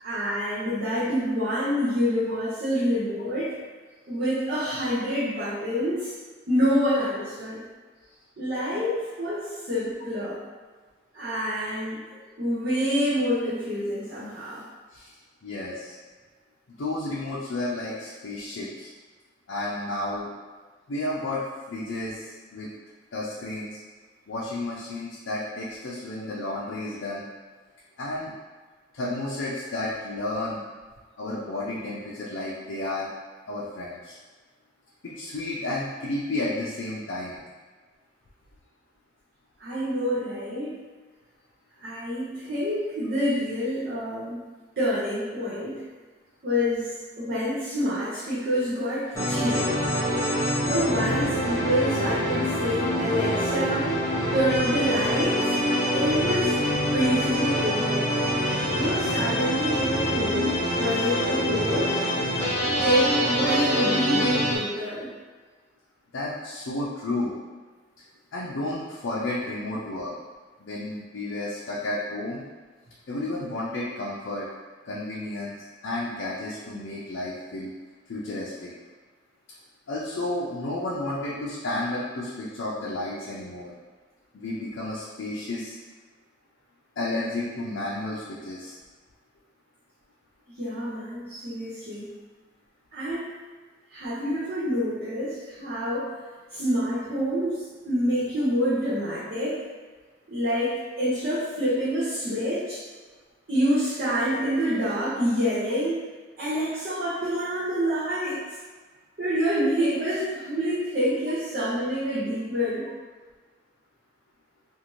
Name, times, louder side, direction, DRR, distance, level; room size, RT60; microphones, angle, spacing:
voice 1, 0.0-3.6 4.1-6.1 6.5-7.6 8.4-10.4 11.1-12.1 12.4-14.6 39.6-40.8 41.8-44.4 44.8-45.9 46.4-49.7 50.7-53.9 54.3-55.5 55.9-56.7 56.9-58.0 58.7-61.9 62.8-65.1 90.6-92.1 92.9-93.3 93.9-96.1 96.5-99.6 100.3-102.8 103.5-106.0 106.4-108.4 109.2-112.9, equal, 55° right, -11 dB, 0.6 m, -27 dB
voice 2, 15.4-16.0 16.7-18.9 19.5-20.3 20.9-22.7 23.1-23.8 24.3-27.2 28.0-28.3 28.9-30.6 31.2-33.1 33.5-34.2 35.0-37.4 66.1-67.3 68.3-70.1 70.6-72.4 73.1-74.5 74.8-75.6 75.8-77.7 78.1-78.7 79.9-83.7 84.3-85.8 87.0-88.8, left 2 dB, 75° left, -6 dB, 0.5 m, -32 dB
sound 1, 49.1-64.6, equal, 15° left, 0.6 m, -25 dB
2.6 x 2.5 x 3.0 m, 1.4 s
head